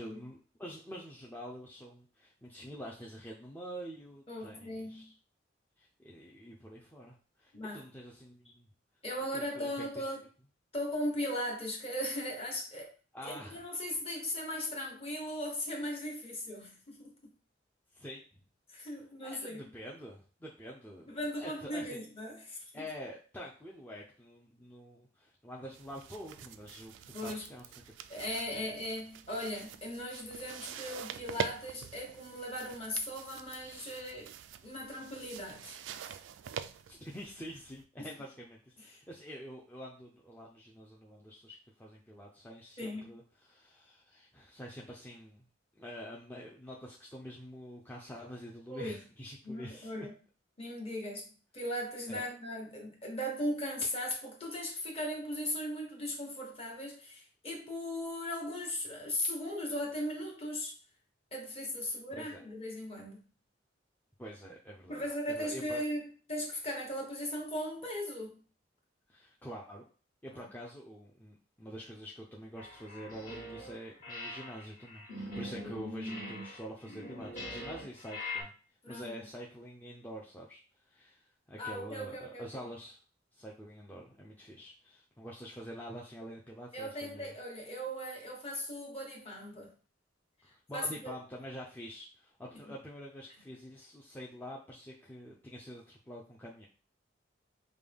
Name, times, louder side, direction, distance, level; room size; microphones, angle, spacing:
voice 1, 0.0-5.1 5.8-8.7 9.3-9.7 9.9-10.1 13.1-13.6 17.9-18.2 19.2-22.0 22.7-27.6 28.5-28.7 36.9-43.2 43.5-45.4 45.8-50.1 52.1-52.3 61.9-62.4 64.2-65.0 65.4-65.8 69.1-69.9 70.2-78.5 78.9-80.6 80.9-83.0 83.3-87.3 90.4-96.7, equal, 10° left, 0.5 m, -47 dB
voice 2, 4.3-5.1 7.5-7.9 9.0-10.2 10.7-12.9 13.2-17.3 18.7-19.7 21.1-22.9 27.0-27.4 28.1-34.3 34.6-35.7 36.0-36.2 38.0-38.1 38.8-39.0 42.8-43.1 48.7-49.0 49.4-50.2 50.6-51.2 51.5-60.7 61.3-63.2 64.9-68.4 70.3-70.5 78.8-79.3 81.6-82.7 86.7-89.7 90.7-91.1 92.6-92.8, left 1 dB, 30° left, 1.3 m, -38 dB
sound 1, 25.7-37.8, right 8 dB, 75° right, 0.3 m, -45 dB
sound 2, 72.6-73.8 74.0-78.4, left 1 dB, 45° left, 1.6 m, -42 dB
5.2 x 2.2 x 3.5 m
head